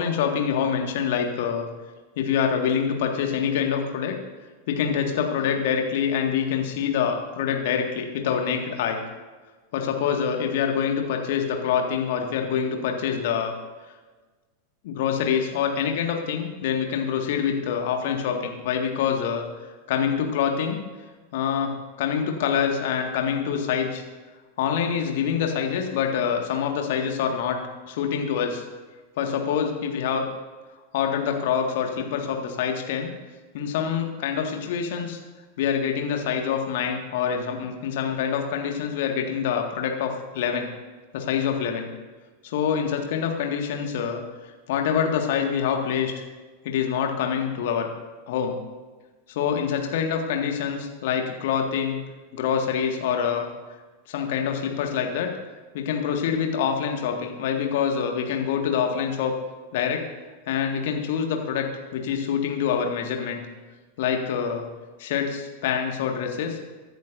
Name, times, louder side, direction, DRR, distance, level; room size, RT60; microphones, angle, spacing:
voice 1, 0.0-1.7 2.2-4.2 4.7-9.0 9.7-13.6 14.8-19.5 19.9-20.8 21.3-24.0 24.6-27.6 27.9-28.6 29.2-30.3 30.9-33.1 33.5-35.2 35.6-40.7 41.1-41.9 42.4-44.2 44.7-46.2 46.6-47.9 48.3-48.6 49.3-52.0 52.3-53.5 54.1-55.3 55.7-59.4 59.7-60.1 60.5-63.4 64.0-64.7 65.0-66.6, left 7 dB, 55° left, 3 dB, 1.9 m, -25 dB
23.5 x 10.5 x 2.7 m, 1.3 s
figure-of-eight pair, 90°, 0 cm